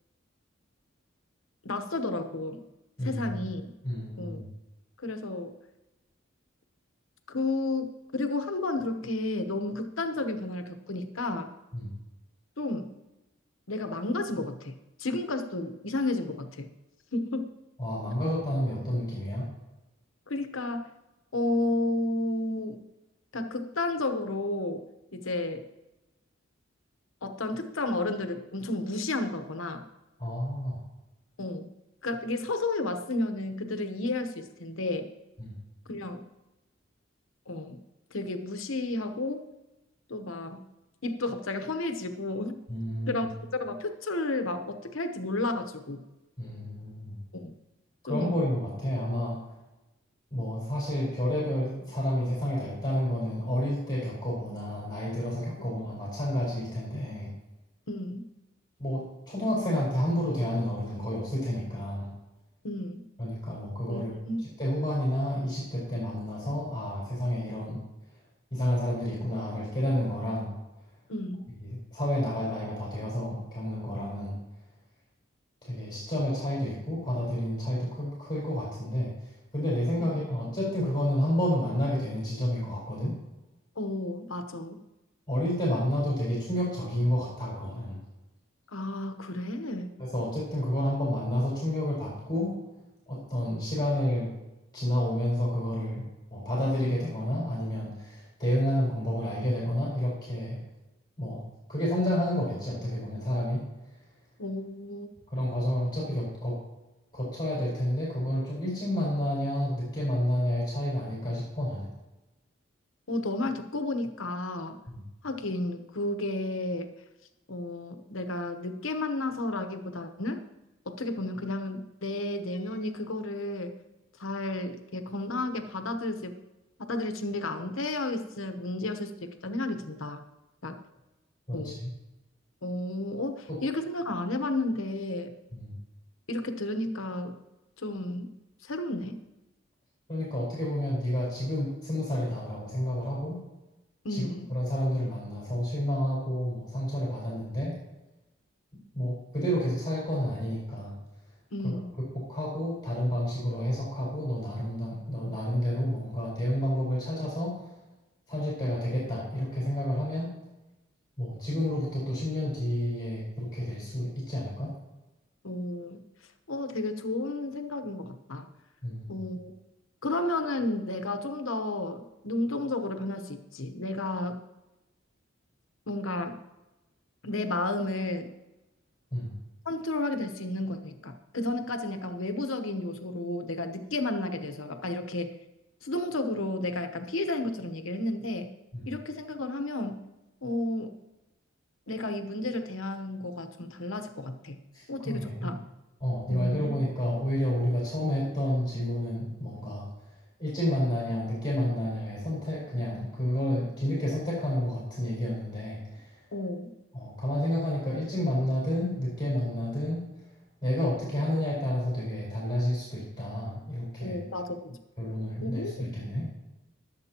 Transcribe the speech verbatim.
낯설더라고, 음, 세상이. 어. 음, 그래서 그, 그리고 한 번 그렇게 너무 극단적인 변화를 겪으니까 음. 좀 내가 망가진 것 같아. 지금까지도 이상해진 것 같아. 와, 망가졌다는 게 어떤 느낌이야? 그러니까, 어, 그러니까 극단적으로 이제 어떤 특정 어른들을 엄청 무시한다거나, 아, 어, 그러니까 이게 서서히 왔으면은 그들을 이해할 수 있을 텐데, 음, 그냥, 어, 되게 무시하고, 또 막, 입도 갑자기 험해지고, 그런 음, 감정을 막 표출을 막 어떻게 할지 몰라가지고, 음. 어, 그런 좀, 거인 것 같아. 아마 뭐 사실 별의별 사람이 세상에 다 있다는 거는 어릴 때 겪어보나 나이 들어서 겪어보나 마찬가지일 텐데 음, 뭐 초등학생한테 함부로 대하는 어른은 거의 없을 테니까 음, 그러니까 뭐 그거를 십 대 음, 후반이나 이십 대 때 만나서 아 세상에 이런 이상한 사람들이 있구나를 깨닫는 거랑 음, 이 사회에 나갈 나이가 다 되어서 겪는 거랑은 되게 시점의 차이도 있고 받아들이는 차이도 클 것 같은데 근데 내 생각에 어쨌든 그거는 한 번은 만나게 되는 지점인 것 같거든. 어, 맞아. 어릴 때 만나도 되게 충격적인 것 같아, 그거는. 아, 그래? 그래서 어쨌든 그걸 한번 만나서 충격을 받고 어떤 시간을 지나오면서 그거를 뭐 받아들이게 되거나 아니면 대응하는 방법을 알게 되거나 이렇게 뭐 그게 성장하는 거겠지, 어떻게 보면 사람이. 오, 그런 과정을 어차피 겪, 거, 거쳐야 될 텐데 그걸 좀 일찍 만나냐, 늦게 만나냐의 차이가 아닐까 싶어, 나는. 어, 너 말 듣고 보니까 하긴 그게 어, 내가 늦게 만나서라기보다는 어떻게 보면 그냥 내 내면이 그거를 잘 이렇게 건강하게 받아들이지 받아들일 준비가 안 되어 있을 문제였을 수도 있겠다는 생각이 든다. 그러니까, 어, 그렇지. 어, 어, 또, 이렇게 생각을 안 해봤는데 음. 이렇게 들으니까 좀 새롭네. 그러니까 어떻게 보면 네가 지금 스무 살이 나라고 생각을 하고 지금 음, 그런 사람들을 만나서 실망하고 뭐 상처를 받았는데 뭐 그대로 계속 살 건 아니니까 그걸 음, 극복하고 다른 방식으로 해석하고 너 나름 너 나름대로 뭔가 대응 방법을 찾아서 삼십 대가 되겠다 이렇게 생각을 하면 뭐 지금으로부터 또 십 년 뒤에 그렇게 될 수 있지 않을까? 어, 어, 되게 좋은 생각인 것 같다. 음, 어, 그러면은 내가 좀 더 능동적으로 변할 수 있지. 내가 뭔가 내 마음을 음, 컨트롤하게 될 수 있는 거니까. 그 전까지는 약간 외부적인 요소로 내가 늦게 만나게 돼서 약간 이렇게 수동적으로 내가 약간 피해자인 것처럼 얘기를 했는데 음. 이렇게 생각을 하면 어, 내가 이 문제를 대하는 거가 좀 달라질 것 같아. 어, 되게 그러게. 좋다. 어, 네 말 음, 들어보니까 오히려 우리가 처음에 했던 질문은 뭔가 일찍 만나냐, 늦게 만나냐의 선택, 그냥 그걸 뒤늦게 선택하는 것 같은 얘기였는데, 오, 어, 가만 생각하니까 일찍 만나든 늦게 만나든 내가 어떻게 하느냐에 따라서 되게 달라질 수도 있다. 이렇게 오, 맞아, 맞아. 결론을 낼 수 오, 있겠네.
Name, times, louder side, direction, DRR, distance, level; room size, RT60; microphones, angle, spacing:
voice 1, 1.6-2.6 3.0-3.7 4.2-4.5 5.0-5.5 7.3-11.5 12.6-12.9 13.7-16.7 17.1-17.5 20.3-20.9 21.3-22.8 23.3-24.8 25.1-25.7 27.2-29.8 31.4-31.7 32.0-35.1 35.9-36.2 37.5-37.8 38.1-39.4 40.1-40.7 41.0-42.6 43.1-43.3 43.5-46.0 47.3-47.6 48.1-48.4 57.9-58.3 62.6-63.0 63.9-64.4 71.1-71.5 80.0-80.2 83.8-84.8 88.7-90.0 104.4-105.1 113.1-114.8 115.2-116.9 117.5-120.5 120.9-123.7 124.2-126.3 126.9-130.2 130.6-130.8 131.5-131.8 132.6-135.3 136.3-137.4 137.8-138.3 138.6-139.2 144.0-144.5 151.5-151.9 165.4-166.0 166.5-168.5 169.1-169.6 170.0-174.4 175.9-176.4 177.2-178.3 179.6-185.3 185.8-188.5 188.9-190.0 190.4-191.0 191.9-194.6 194.9-195.6 196.3-196.8 206.3-206.7 214.0-214.8 215.4-216.0, left 2 dB, 85° left, 7 dB, 1.1 m, -32 dB
voice 2, 3.0-3.4 3.8-4.4 11.7-11.9 17.8-19.5 30.2-30.8 35.4-35.5 42.7-43.3 46.4-47.2 48.1-49.5 50.3-57.3 58.8-62.1 63.2-64.1 64.6-67.8 68.5-70.5 71.6-74.4 75.6-83.2 85.3-88.0 90.0-92.6 93.1-94.3 94.7-96.0 96.3-100.6 101.2-101.4 101.7-103.7 105.3-106.6 107.1-111.9 114.9-115.0 131.5-131.9 133.5-133.6 135.5-135.7 140.1-143.4 144.1-144.2 144.5-147.8 148.7-151.0 151.6-151.7 152.3-157.6 158.3-160.3 161.2-164.7 168.8-169.2 179.1-179.3 188.7-188.8 194.7-195.5 196.0-199.9 200.4-206.1 206.9-210.0 210.6-214.2 215.0-216.2, left 1 dB, 20° left, -6 dB, 4.8 m, -30 dB
23.0 x 7.8 x 3.0 m, 1.0 s
head